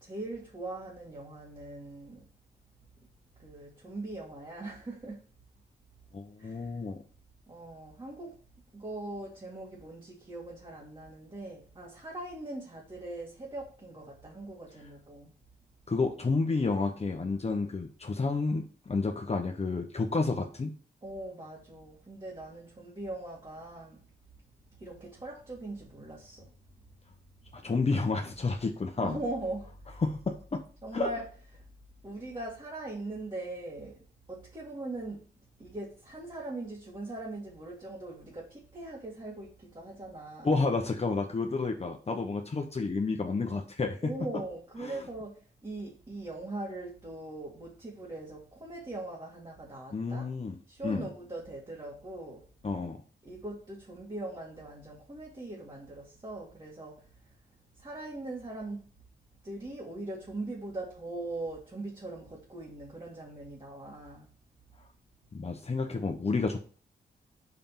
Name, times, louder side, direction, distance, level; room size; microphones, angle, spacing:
voice 1, 0.0-2.3 3.4-5.2 6.4-6.8 7.5-8.4 8.7-15.3 21.0-24.0 24.7-26.5 27.7-27.8 29.0-30.0 30.8-31.2 31.6-31.7 32.0-35.2 35.6-40.5 44.0-50.3 50.7-52.4 53.2-57.4 57.8-58.9 59.4-64.3, right 2 dB, 25° right, 2.2 m, -41 dB
voice 2, 6.1-7.0 15.9-20.7 27.5-29.2 30.0-30.6 30.9-31.1 40.4-44.0 44.8-45.0 49.9-50.6 50.8-51.1 52.6-53.0 65.3-66.6, left 3 dB, 35° left, 1.0 m, -30 dB
5.4 x 5.1 x 5.8 m
cardioid pair, 75°, 18 cm